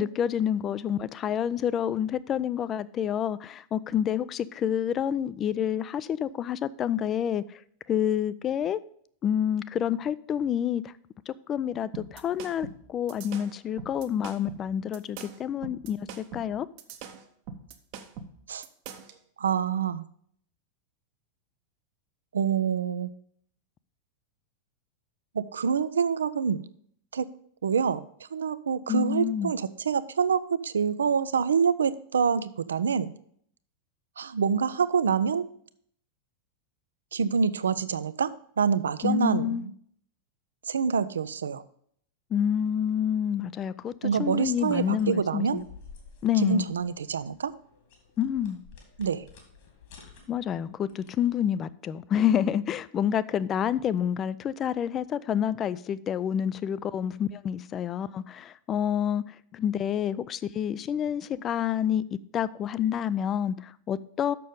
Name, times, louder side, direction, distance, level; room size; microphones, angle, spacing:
voice 1, 0.0-7.4 7.9-8.8 9.2-10.9 11.3-16.7 28.9-29.5 39.0-39.7 42.3-45.7 46.2-46.7 48.2-48.6 50.3-59.2 59.5-64.3, left 9 dB, 30° left, 0.3 m, -28 dB
sound 1, 11.9-19.2, right 6 dB, 45° right, 0.8 m, -42 dB
voice 2, 19.4-20.1 22.3-23.1 25.3-26.6 27.1-27.3 27.6-33.1 34.2-35.5 37.1-38.3 38.6-39.7 40.7-41.6 44.0-45.6 46.4-47.5 49.0-49.3, right 6 dB, 70° right, 0.4 m, -26 dB
sound 2, 44.2-51.4, left 5 dB, 50° left, 2.0 m, -53 dB
6.8 x 6.2 x 5.3 m
figure-of-eight pair, 90°, 0 cm